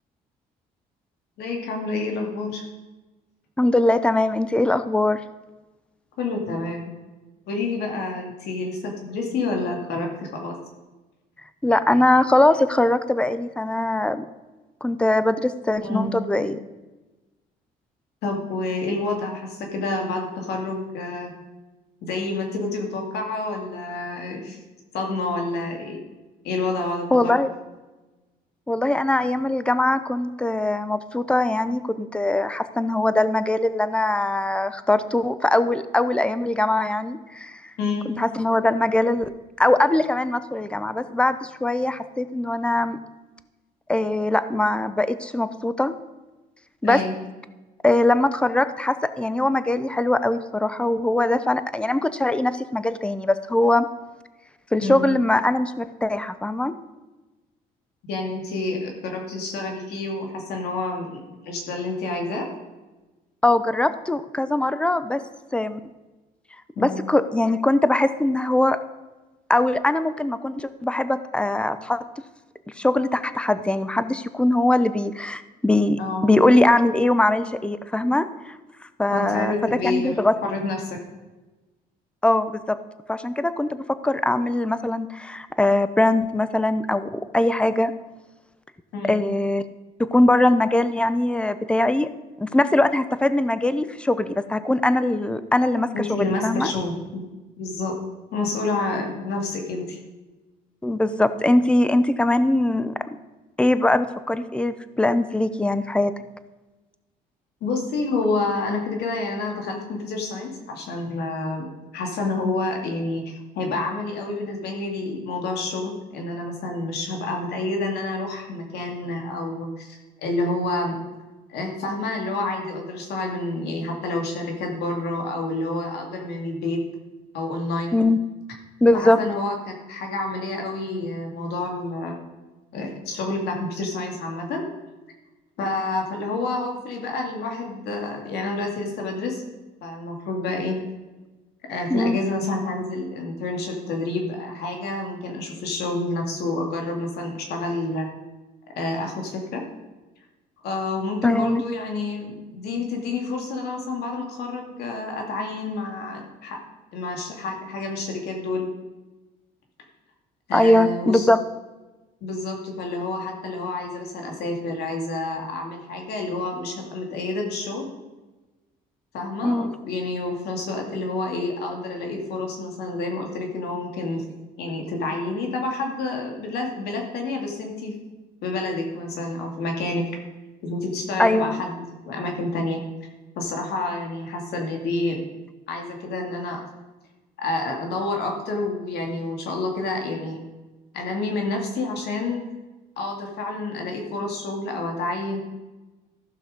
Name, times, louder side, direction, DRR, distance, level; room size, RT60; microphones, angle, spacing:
voice 1, 1.4-2.6 6.2-6.9 7.5-10.6 15.8-16.1 18.2-21.3 22.0-24.6 24.9-26.0 26.4-27.5 37.8-38.1 46.8-47.1 54.8-55.0 58.1-62.5 66.8-67.0 76.0-76.3 79.1-80.2 80.4-81.0 88.9-89.2 95.9-97.2 97.6-97.9 98.3-100.0 107.6-121.0 121.5-126.8 127.3-128.0 128.9-132.2 132.7-134.6 135.6-139.4 139.8-140.8 141.7-148.1 148.8-149.6 150.6-156.6 156.9-158.7 160.5-161.3 162.2-167.8 169.1-174.3 174.6-177.9 178.4-180.0 180.6-183.1 183.4-185.2 185.7-186.6 187.4-190.4 190.9-192.4 193.0-195.4, left 3 dB, 75° left, 2 dB, 2.5 m, -28 dB
voice 2, 3.6-5.2 11.6-14.2 14.8-16.6 27.1-27.5 28.7-37.6 38.1-39.3 39.6-43.0 43.9-46.0 46.8-47.0 47.8-53.9 54.7-56.7 63.4-65.2 65.5-65.8 66.8-68.8 69.5-72.0 72.8-78.5 79.0-79.5 79.8-80.4 82.2-82.8 83.1-87.9 89.0-89.6 90.0-92.1 92.4-96.7 100.8-102.9 103.6-106.1 127.9-128.2 128.8-129.2 141.9-142.2 151.2-151.6 160.5-161.4 169.4-169.7 181.2-181.6, left 1 dB, 5° left, 13 dB, 0.6 m, -21 dB
14.5 x 6.0 x 5.2 m, 1.1 s
cardioid pair, 110°, 17 cm